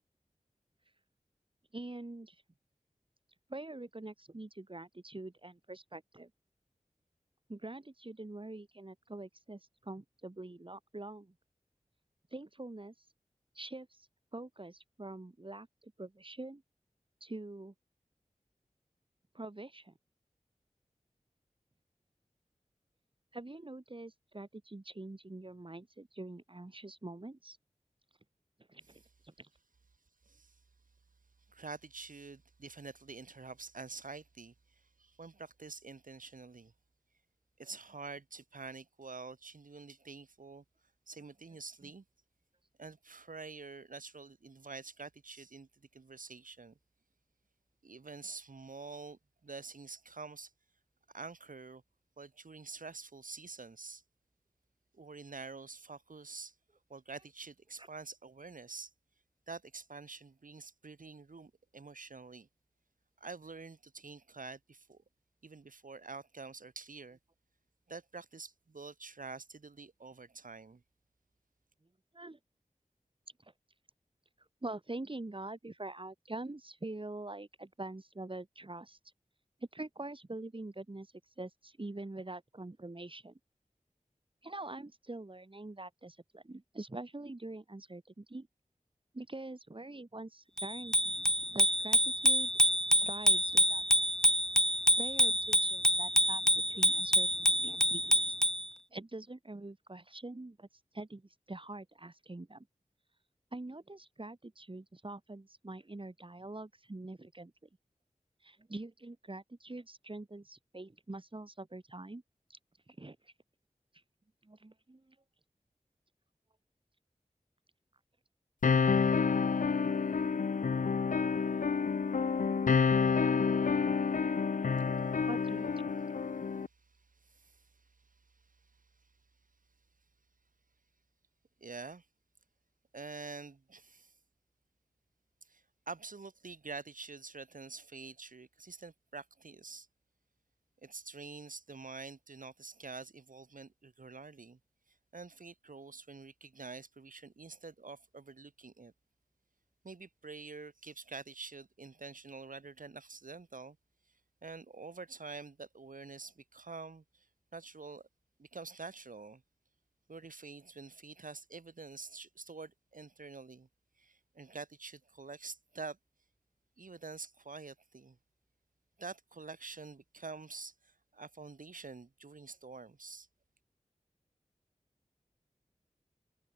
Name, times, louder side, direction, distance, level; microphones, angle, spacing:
voice 1, 1.7-2.4 3.5-6.3 7.5-11.3 12.3-12.9 13.6-14.1 14.3-16.6 17.2-17.7 19.3-19.9 23.3-27.6 28.7-29.5 41.8-41.9 57.8-57.9 72.1-72.4 74.6-79.0 79.7-83.4 84.4-88.5 89.1-92.5 93.0-94.1 95.0-96.4 96.7-98.3 98.9-100.7 100.9-102.7 103.5-107.7 108.4-112.2 112.5-112.6 112.9-113.3 114.4-115.2 125.3-125.9, right 2 dB, 40° right, 3.4 m, -45 dB
voice 2, 31.5-36.7 37.6-40.6 41.1-42.0 42.8-46.7 47.8-50.5 51.1-51.8 52.2-54.0 54.9-56.5 56.9-58.9 59.5-62.5 63.2-65.0 65.4-67.2 67.9-70.8 124.8-125.2 126.5-126.6 127.1-127.8 131.6-132.0 132.9-134.1 135.4-139.9 140.8-144.6 144.9-148.9 149.8-153.8 154.4-157.3 157.5-158.1 158.4-159.4 160.1-163.7 164.0-166.0 166.8-168.2 169.0-173.3, right 4 dB, 90° right, 3.2 m, -47 dB
Bicycle bell, 90.6-98.7, equal, 5° left, 0.4 m, -27 dB
sound 1, 118.6-126.7, left 5 dB, 75° left, 0.6 m, -29 dB
wide cardioid pair, 50°, 13 cm